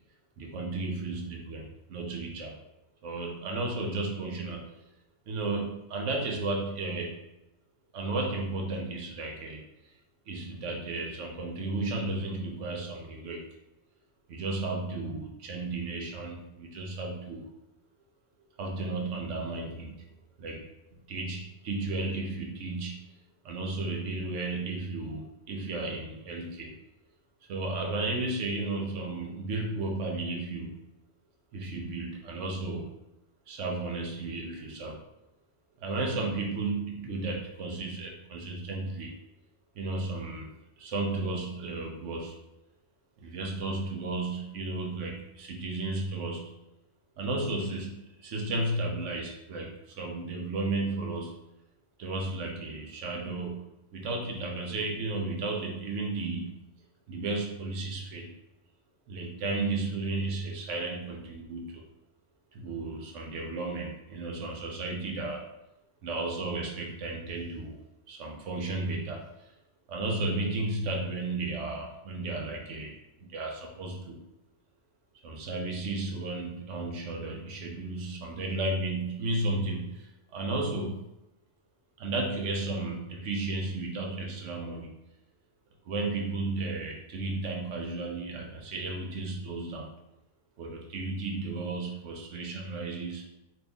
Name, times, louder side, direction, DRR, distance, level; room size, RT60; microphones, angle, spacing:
voice 1, 0.4-2.6 3.0-4.7 5.3-7.2 7.9-9.6 10.3-13.4 14.3-17.5 18.6-20.0 20.4-20.7 21.1-23.1 23.4-26.7 27.5-30.8 31.5-32.9 33.5-35.0 35.8-39.2 39.7-42.4 43.2-46.5 47.2-51.4 52.0-53.7 53.9-56.6 57.1-58.3 59.1-61.8 62.5-65.5 66.0-69.3 69.9-74.2 75.2-81.0 82.0-84.9 85.9-89.9 90.6-93.2, right 2 dB, 80° right, 1 dB, 1.0 m, -33 dB
3.0 x 2.5 x 3.4 m, 0.90 s
omnidirectional pair, 1.2 m